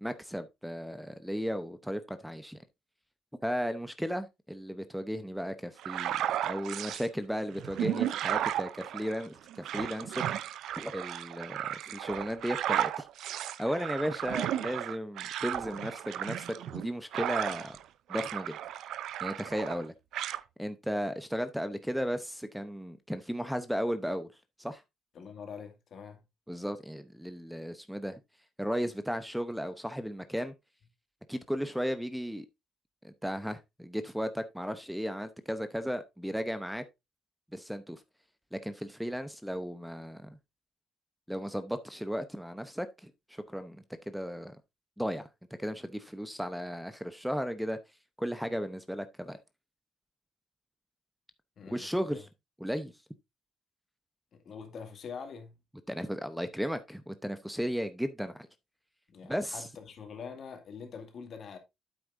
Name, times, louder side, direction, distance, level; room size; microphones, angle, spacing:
voice 1, 0.0-2.6 3.4-6.1 6.4-10.3 10.8-13.1 13.6-16.5 16.7-17.8 18.1-18.6 19.2-19.9 20.6-24.3 24.6-24.8 26.5-28.2 28.6-30.5 31.3-32.5 33.0-36.8 37.5-38.0 38.5-40.4 41.3-44.6 45.0-45.3 45.6-47.8 48.2-49.4 51.7-52.3 52.6-52.9 55.9-58.5 59.2-59.6, equal, ahead, 0.8 m, -35 dB
sound 1, 5.8-7.1 7.6-17.8 18.1-19.8 20.1-20.4, right 11 dB, 80° right, 0.5 m, -34 dB
voice 2, 25.1-26.2 51.6-52.2 54.3-55.6 59.1-61.6, left 6 dB, 60° left, 2.3 m, -44 dB
9.0 x 8.1 x 2.6 m
cardioid pair, 90°, 0 cm